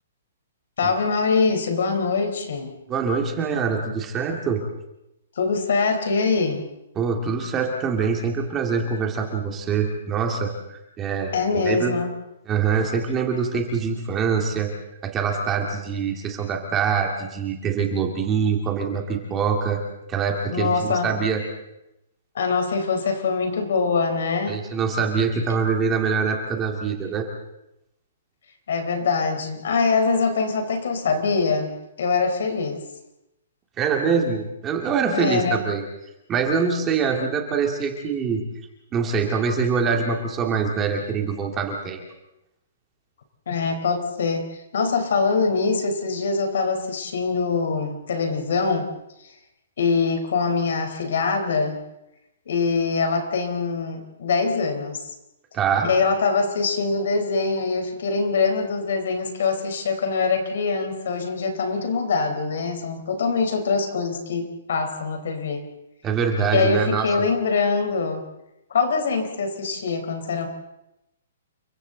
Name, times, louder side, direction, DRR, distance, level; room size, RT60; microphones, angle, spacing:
voice 1, 0.8-2.7 5.4-6.6 11.3-12.1 20.5-21.1 22.3-24.6 28.7-31.7 32.0-32.8 35.1-35.6 43.5-44.4 44.7-48.9 49.8-51.8 52.5-55.0 55.8-65.6 66.5-68.2 68.7-70.5, left 4 dB, 55° left, 5 dB, 4.3 m, -23 dB
voice 2, 2.9-4.6 7.0-10.5 11.0-12.0 12.5-14.7 15.0-19.8 20.1-21.4 24.5-27.3 33.8-35.8 36.3-38.4 38.9-42.0 55.5-55.9 66.0-67.3, right 6 dB, 10° right, 3 dB, 2.2 m, -24 dB
30.0 x 24.5 x 4.0 m, 0.88 s
hypercardioid pair, 180°, 0 cm